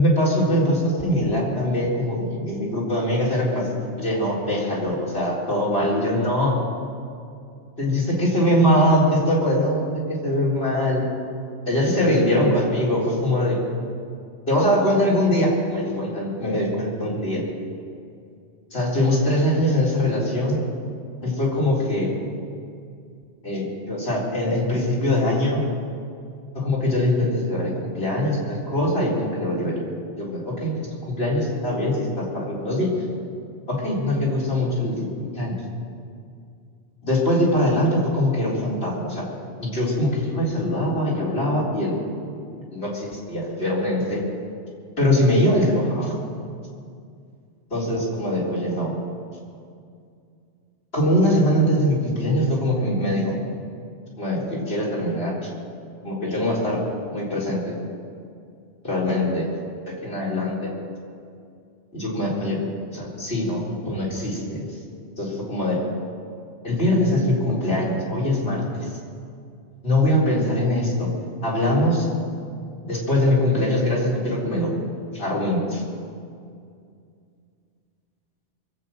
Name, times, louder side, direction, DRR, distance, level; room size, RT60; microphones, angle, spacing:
voice 1, 0.0-3.7 4.0-6.6 7.8-9.8 10.2-11.0 11.7-13.6 14.5-17.4 18.7-20.6 21.2-22.1 23.4-25.6 26.5-29.8 30.2-32.9 33.7-35.5 37.0-39.2 39.6-41.9 42.6-44.2 45.0-46.2 47.7-49.0 50.9-53.4 54.2-55.3 56.0-56.8 57.1-57.7 58.8-59.5 59.9-60.5 61.9-62.6 62.9-64.6 65.2-65.8 66.6-68.6 69.8-70.9 71.4-72.1 72.8-74.7 75.1-75.8, left 1 dB, 60° left, -5 dB, 4.4 m, -22 dB
22.5 x 8.3 x 7.7 m, 2.3 s
omnidirectional pair, 1.2 m